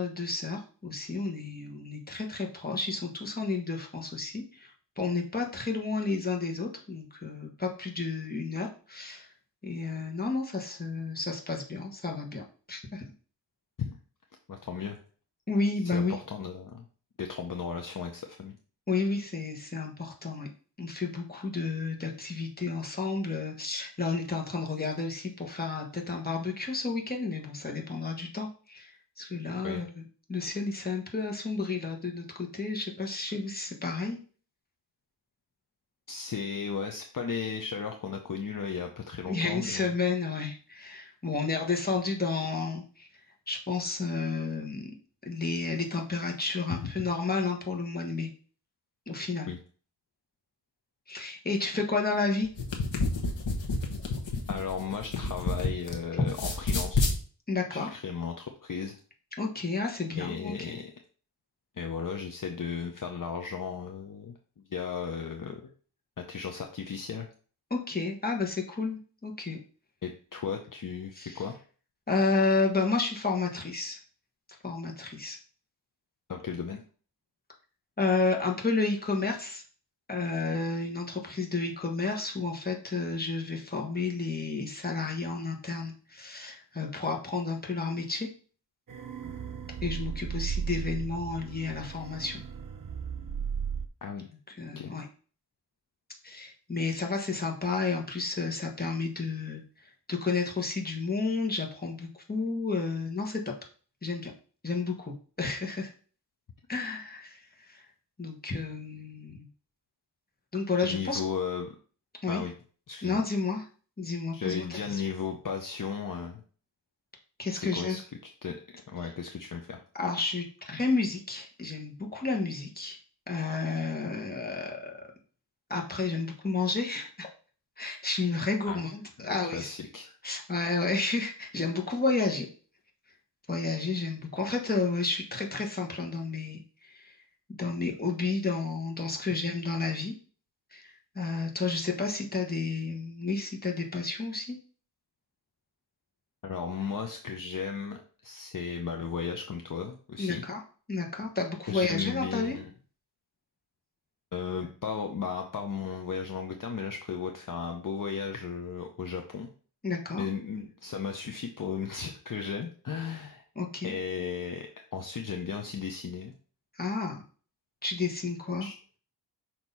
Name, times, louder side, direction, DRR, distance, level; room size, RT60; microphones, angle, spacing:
voice 1, 0.0-9.3 9.6-12.4 12.7-13.0 15.5-16.2 18.9-20.5 20.8-30.0 30.3-34.2 39.3-43.1 43.5-44.9 45.2-48.3 49.1-49.5 51.1-52.5 57.5-57.9 59.4-60.7 67.7-69.6 71.2-71.4 72.1-74.0 74.6-75.4 78.0-79.6 80.1-88.3 89.8-92.3 94.5-95.1 96.2-99.6 100.1-103.5 104.0-104.3 104.6-105.9 106.7-107.4 107.7-107.8 108.2-109.5 110.5-111.2 112.2-112.4 113.0-113.7 114.0-114.6 114.9-115.0 117.4-118.0 120.0-123.0 123.3-124.9 125.7-127.3 127.8-129.7 130.2-132.5 133.5-137.1 137.6-140.1 140.7-144.6 150.2-150.6 150.9-152.6 159.8-160.2 163.6-163.9 166.8-167.2 167.8-168.7, left 4 dB, 20° left, 0 dB, 1.3 m, -31 dB
voice 2, 14.5-15.0 15.8-16.9 17.2-18.6 29.6-29.8 36.1-39.9 46.7-47.1 49.5-49.6 54.5-57.1 57.7-59.0 60.2-60.9 61.8-64.4 64.7-65.6 66.2-67.3 70.0-71.5 76.3-76.8 94.0-94.3 94.8-94.9 110.8-111.8 112.3-112.5 112.9-113.2 114.3-116.4 117.5-118.0 118.4-118.5 118.9-119.8 128.7-128.8 129.2-130.1 146.4-150.4 151.7-152.7 154.3-159.5 160.2-163.4 163.8-166.3 168.6-168.7, left 6 dB, 45° left, 4 dB, 0.7 m, -35 dB
sound 1, 52.4-56.0 56.3-57.2, left 3 dB, 85° left, 1.3 m, -29 dB
sound 2, 88.9-93.9, right 7 dB, 50° right, 0.7 m, -35 dB
6.2 x 2.9 x 5.4 m, 0.41 s
wide cardioid pair, 100°, 44 cm